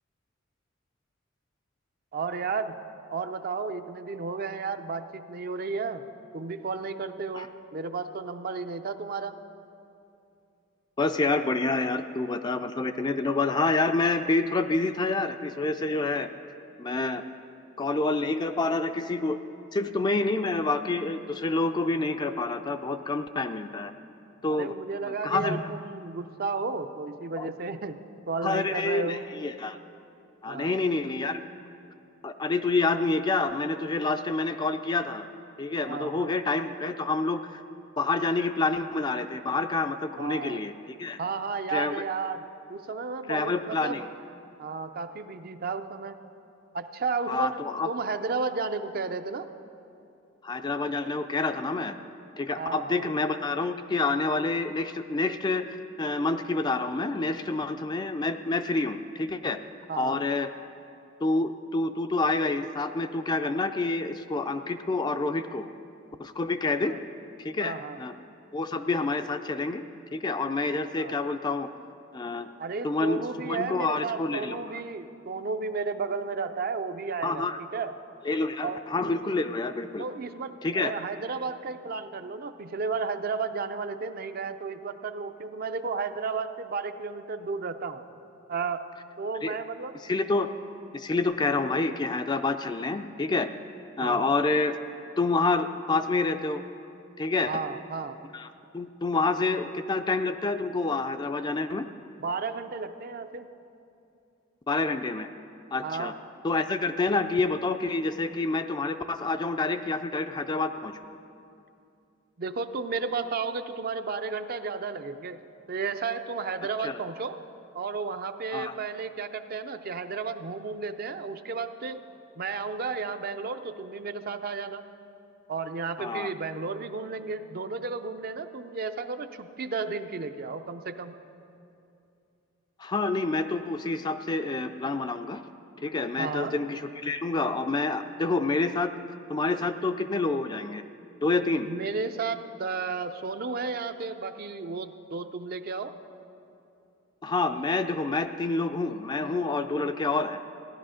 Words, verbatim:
और यार, और बताओ, इतने दिन हो गए हैं यार, बातचीत नहीं हो रही है। तुम भी कॉल नहीं करते हो। मेरे पास तो नंबर ही नहीं था तुम्हारा। बस यार बढ़िया है यार। तू बता, मतलब इतने दिनों बाद। हाँ यार, मैं भी थोड़ा बिजी था यार, इस वजह से जो है मैं कॉल वॉल नहीं कर पा रहा था किसी को। सिर्फ तुम्हें ही नहीं, मैं बाकी दूसरे लोगों को भी नहीं कर पा रहा था, बहुत कम टाइम मिलता है अरे तो। वो मुझे लगा कि कहाँ से? यार तुम गुस्सा हो तो इसी वजह से कॉल नहीं कर रहे अरे हो। नहीं यार। हाँ, नहीं हाँ, नहीं नहीं नहीं यार। अरे तुझे याद नहीं है क्या? मैंने तुझे लास्ट टाइम मैंने कॉल किया था। ठीक है, मतलब हाँ, हो गए, टाइम हो गए, तो हम लोग बाहर जाने की प्लानिंग बना रहे थे। बाहर कहाँ, मतलब घूमने के हाँ, लिए, ठीक है। हाँ, हाँ, याद है ट्रैवल यार। उस समय मैं बहुत ट्रैवल मतलब, प्लानिंग। हाँ, काफी बिजी था उस समय। अच्छा, उस हाँ तो वक्त अब तुम हैदराबाद जाने को कह रहे थे ना? हैदराबाद जाने को कह रहा था ना मैं। ठीक है, हाँ, अब देख हाँ, मैं बता रहा हूँ कि आने वाले नेक्स्ट नेक्स्ट मंथ की बता रहा हूँ मैं। नेक्स्ट मंथ में मैं मैं फ्री हूँ, ठीक है। हाँ, और अ, तू तू तू तो आएगा ही साथ में। तू क्या करना कि इसको अंकित को और रोहित को उसको भी कह दे। हाँ, ठीक है। हाँ, हाँ। हाँ, वो सब भी हमारे साथ चलेंगे। ठीक है, और मैं इधर से क्या हाँ, बोलता हूँ, अ, अरे सुमन सोनू भी सुमन है को मेरे और साथ। इसको ले सोनू भी लूंगा। सोनू भी मेरे बगल में रहता है, वो भी हाँ आएगा, हाँ, ठीक है। ले लो यार, और हाँ बिल्कुल ले लो यार, बिल्कुल। तो इस बार ठीक है। अ, हैदराबाद का ही प्लान कर लो ना। पिछले बार हैदराबाद जाने वाले थे, नहीं गए, तो इस बार कर लो, क्योंकि मैं देखो हैदराबाद से बारह किलोमीटर दूर रहता हूँ। अ, तो अरे मैं मतलब, इसीलिए तो इसीलिए तो कह रहा हूँ भाई कि हैदराबाद चल रहे हैं, ठीक है। अ, हाँ, और तुम वहाँ पास में ही रहते हो, ठीक है। हाँ, हाँ, तुम तुम वहाँ से कितना टाइम लगता है तुमको वहाँ हैदराबाद जाने में? बारह घंटे लगते हैं यहाँ से। बारह घंटे में? अच्छा, हाँ, तो ऐसा करते हैं ना कि ये बताओ कि जैसे कि मैं तुम्हारे पास आ जाऊँ डायरेक्ट, या फिर डायरेक्ट हैदराबाद पहुँचूँ? देखो तुम मेरे पास आओगे तो तुम्हारे बारह घंटा ज्यादा लगेंगे, तो ऐसा है, तुम हैदराबाद अच्छा। पहुंचो। और वहां पे हाँ पहले क्या करते हैं ना कि हैदराबाद घूम घूम लेते हैं, उसके बाद से मैं आऊंगा यहाँ बैंगलोर, तो तुम भी मेरे साथ आ जाना। और यहाँ पे हाँ फिर बैंगलोर भी घूम लेंगे, दोनों जगह घूम लेना। तुम ऐसा करो, छुट्टी दस दिन की लेके आओ कम से कम। हाँ, नहीं मैं तो उसी हिसाब से प्लान बनाऊंगा। ठीक है, मैं दस हाँ, दिन की छुट्टी ले लूंगा। और मैं, देखो मेरे साथ, तुम्हारे साथ तो कितने लोग हो जाएंगे? दो या तीन? मेरे साथ अ, सोनू है यहाँ से, बाकी वो दो तुम लेके आओ। हाँ मैं, देखो मैं तीन लोग हूँ, मैं हूँ और दो लड़के और हैं।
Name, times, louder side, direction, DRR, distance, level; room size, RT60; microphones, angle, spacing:
voice 1, 2.1-2.8 3.1-6.0 6.3-9.4 24.5-28.0 28.3-29.2 30.5-30.9 35.8-36.3 40.2-40.6 41.2-42.4 42.7-44.0 44.6-46.2 46.7-49.5 52.5-53.1 59.9-60.2 66.9-67.0 67.6-68.0 71.0-71.2 72.6-77.9 78.6-78.8 80.0-88.0 88.5-88.9 89.2-90.0 94.0-94.3 97.5-98.2 102.2-103.5 105.8-106.1 112.4-115.4 115.7-117.4 117.7-122.0 122.4-124.8 125.5-131.1 136.2-136.6 141.7-145.9, right 4 dB, 50° right, 9 dB, 0.5 m, -33 dB
voice 2, 11.0-16.3 16.8-17.2 17.8-19.4 19.7-23.9 24.4-24.7 25.2-25.7 27.4-27.5 28.4-29.8 30.4-31.4 32.2-35.3 35.6-37.6 38.0-41.2 41.7-41.9 43.3-44.1 47.3-47.9 50.4-51.9 52.4-59.6 60.0-60.5 61.2-65.7 66.2-67.0 67.4-68.2 68.5-69.8 70.1-71.7 72.1-72.5 72.8-74.6 77.2-77.6 78.2-80.0 80.6-80.9 89.4-89.6 90.0-90.5 90.9-93.5 94.0-94.8 95.2-96.6 97.2-97.5 98.3-98.5 98.7-101.8 104.7-105.3 105.7-106.1 106.4-111.0 116.8-116.9 118.5-118.7 126.0-126.3 132.8-135.4 135.8-138.9 139.3-140.8 141.2-141.7 147.2-150.4, left 3 dB, 20° left, 9 dB, 0.3 m, -28 dB
16.0 x 11.0 x 5.0 m, 2.6 s
head